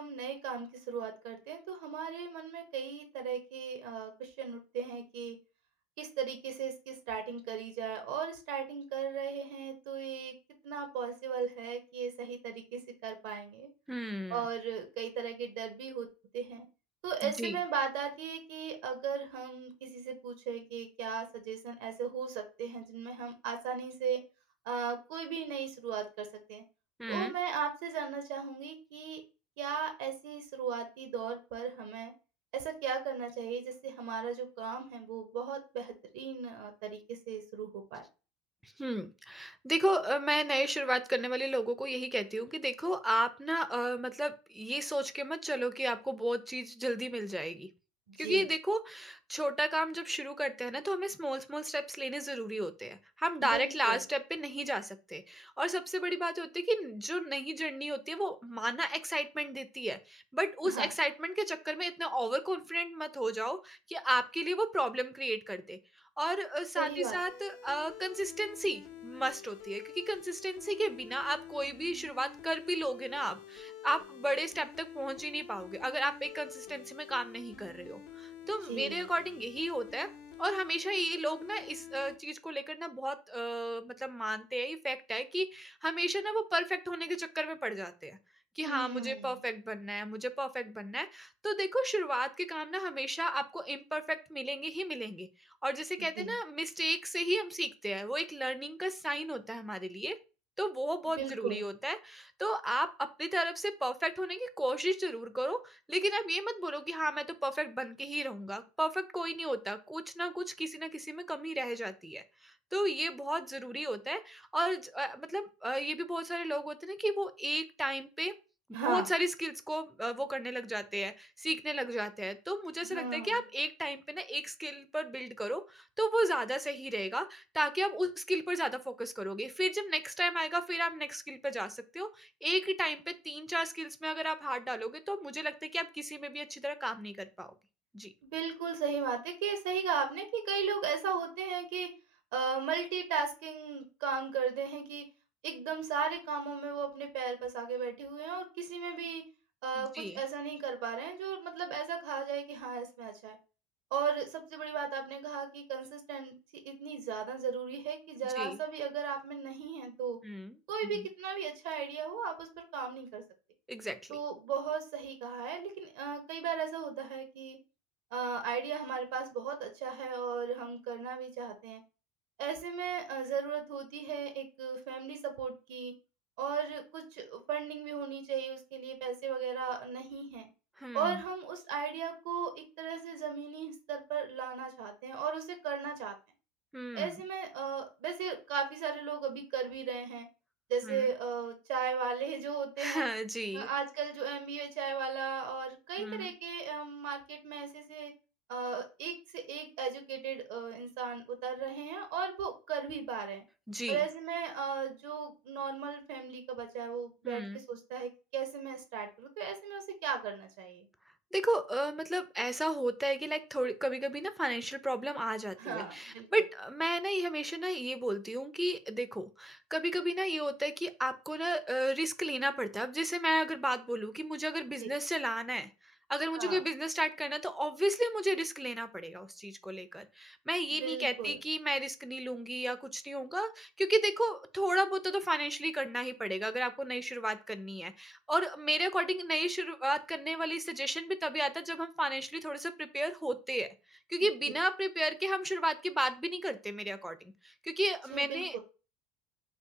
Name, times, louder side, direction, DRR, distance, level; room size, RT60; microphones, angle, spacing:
voice 1, 0.0-5.4 6.0-10.3 10.6-13.7 14.3-16.1 16.3-16.6 17.0-24.2 24.6-26.6 27.1-29.2 29.6-32.1 32.5-38.0 48.1-48.5 53.4-54.0 60.6-60.9 66.8-67.2 78.7-79.1 88.6-89.4 96.0-96.3 101.2-101.6 118.7-119.1 122.8-123.4 138.2-141.9 142.3-145.1 145.4-149.2 149.6-153.4 153.9-156.4 156.6-160.2 160.7-163.2 164.1-167.6 168.1-171.8 172.4-175.9 176.4-180.5 180.9-186.2 186.9-190.3 190.7-193.1 193.5-198.1 198.5-203.4 203.9-210.9 215.6-216.3 224.8-224.9 226.3-226.6 230.8-231.4 248.1-248.6, right 6 dB, 75° right, 6 dB, 0.7 m, -36 dB
voice 2, 13.9-14.4 17.2-17.6 27.0-27.3 38.6-47.7 48.2-65.8 66.2-80.1 80.4-88.2 88.6-95.3 95.6-100.2 100.6-118.3 118.9-137.5 137.9-138.1 149.8-150.2 158.4-158.6 160.2-160.6 160.9-161.1 163.7-164.2 180.8-181.2 186.7-187.2 190.8-191.1 192.8-193.7 196.0-196.3 203.7-204.0 207.2-207.6 211.3-225.7 226.1-248.6, right 1 dB, 5° right, 11 dB, 0.4 m, -34 dB
sound 1, 67.2-82.1, left 9 dB, 80° left, 0.7 m, -49 dB
3.5 x 2.6 x 2.8 m, 0.32 s
supercardioid pair, 130°, 4 cm